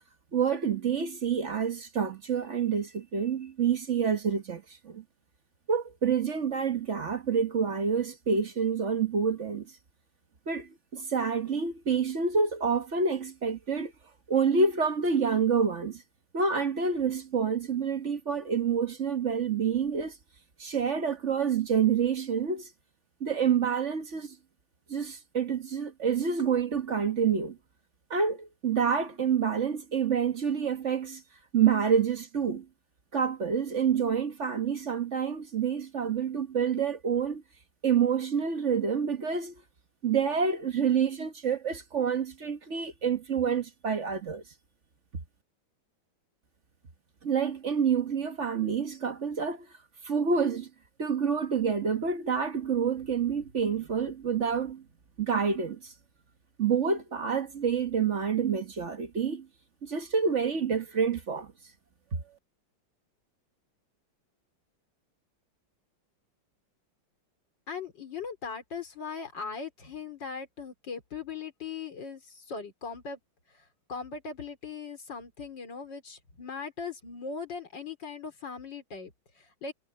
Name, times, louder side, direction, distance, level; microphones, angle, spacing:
voice 1, 0.3-5.0 5.7-9.7 10.5-13.9 14.3-16.0 16.3-20.1 20.6-22.7 23.2-24.3 24.9-27.6 28.1-31.2 31.5-32.7 33.1-37.4 37.8-39.5 40.0-44.4 47.2-49.7 50.0-50.7 51.0-54.8 55.2-55.9 56.6-59.5 59.8-61.5 62.1-62.4, right 6 dB, 40° right, 1.3 m, -28 dB
voice 2, 67.7-73.2 73.5-73.6 73.9-79.7, left 5 dB, 65° left, 4.2 m, -39 dB
omnidirectional pair, 2.1 m